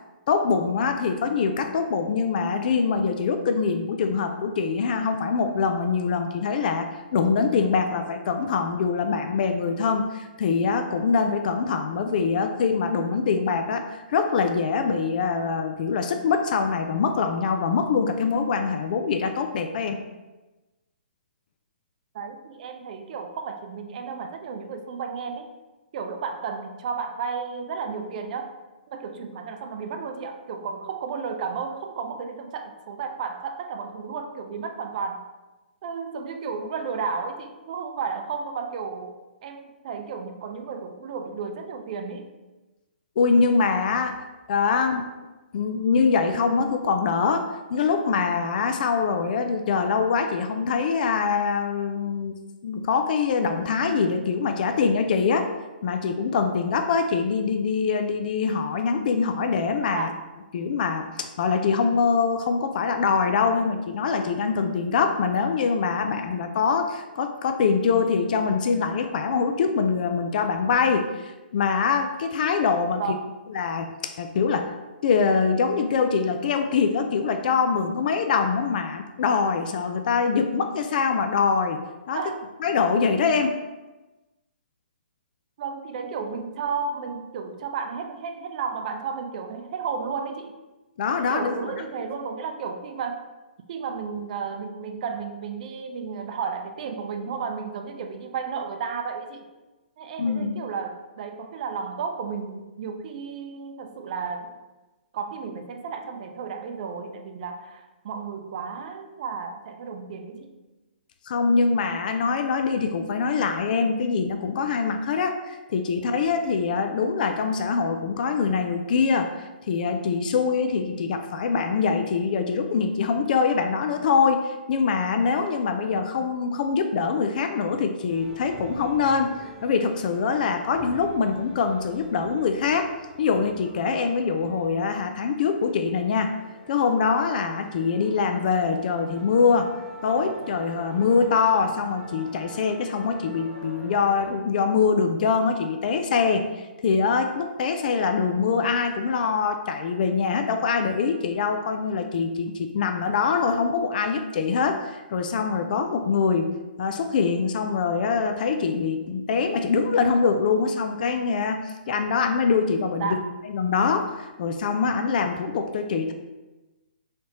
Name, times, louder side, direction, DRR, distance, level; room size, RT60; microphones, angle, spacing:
voice 1, 0.3-6.9 7.1-20.0 43.2-44.1 44.5-45.1 45.5-52.3 52.6-55.5 55.8-60.1 60.5-73.0 73.5-74.7 75.0-81.8 82.1-82.2 82.6-83.5 91.0-91.6 100.2-100.7 111.3-132.9 133.2-136.3 136.7-139.7 140.0-163.2 163.5-166.1, left 5 dB, 55° left, 6 dB, 0.4 m, -24 dB
voice 2, 22.1-25.5 25.9-28.5 28.9-35.3 35.8-39.2 39.4-42.3 59.9-60.2 73.0-73.4 82.1-82.4 85.6-90.5 91.2-93.2 93.7-99.5 100.0-104.5 105.1-110.5 163.0-163.3, right 5 dB, 45° right, 5 dB, 0.5 m, -33 dB
Orchestra tuning, 128.1-144.3, right 1 dB, 10° right, 1.0 m, -45 dB
4.1 x 3.3 x 2.9 m, 1.1 s
hypercardioid pair, 145°, 6 cm